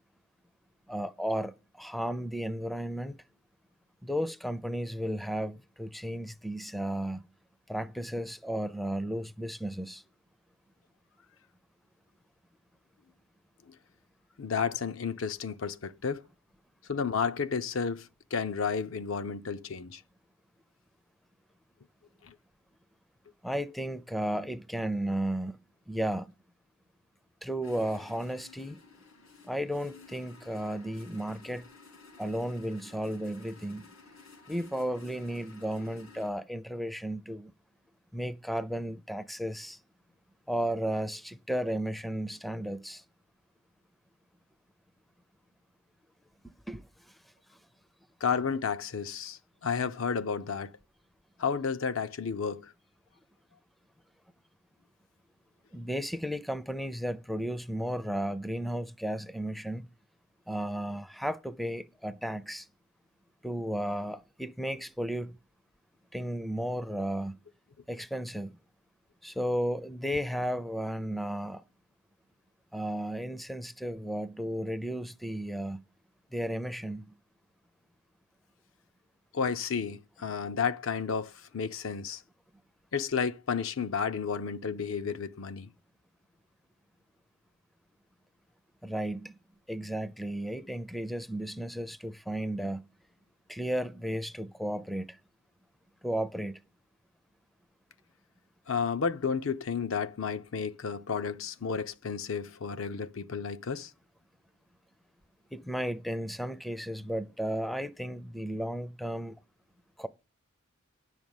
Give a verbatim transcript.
uh, or harm the environment, those companies will have to change these uh, practices or uh, lose businesses. That's an interesting perspective. So the market itself can drive environmental change. I think uh, it can, uh, yeah, through uh, honesty. I don't think uh, the market alone will solve everything. We probably need government uh, intervention to make carbon taxes or uh, stricter emission standards. Carbon taxes. I have heard about that. How does that actually work? Basically, companies that produce more uh, greenhouse gas emission uh, have to pay a tax to uh, it makes polluting more uh, expensive, so they have an uh, uh, incentive uh, to reduce the uh, their emission. Oh, I see. Uh, that kind of makes sense. It's like punishing bad environmental behavior with money. Right, exactly. It encourages businesses to find uh, clear ways to cooperate to operate. Uh, but don't you think that might make uh, products more expensive for regular people like us? It might in some cases, but uh, I think the long term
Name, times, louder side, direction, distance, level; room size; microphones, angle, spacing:
voice 1, 0.9-3.1 4.0-7.2 7.7-10.0 23.4-25.6 25.9-26.3 27.4-28.8 29.5-31.7 32.2-33.9 34.5-37.5 38.1-39.8 40.5-43.0 46.7-46.8 55.7-59.9 60.5-62.7 63.4-65.4 66.1-67.4 67.9-68.5 69.2-71.6 72.7-75.8 76.3-77.2 88.8-89.4 89.7-92.8 93.5-95.2 96.0-96.6 105.5-109.4 110.0-110.1, equal, ahead, 0.4 m, -34 dB
voice 2, 14.4-16.2 16.9-20.0 22.2-22.3 48.2-50.7 51.4-52.7 79.3-82.2 82.9-85.7 98.7-103.9, left 6 dB, 70° left, 0.6 m, -32 dB
sound 1, 27.6-36.3, left 4 dB, 90° left, 4.6 m, -54 dB
9.8 x 6.3 x 7.2 m
head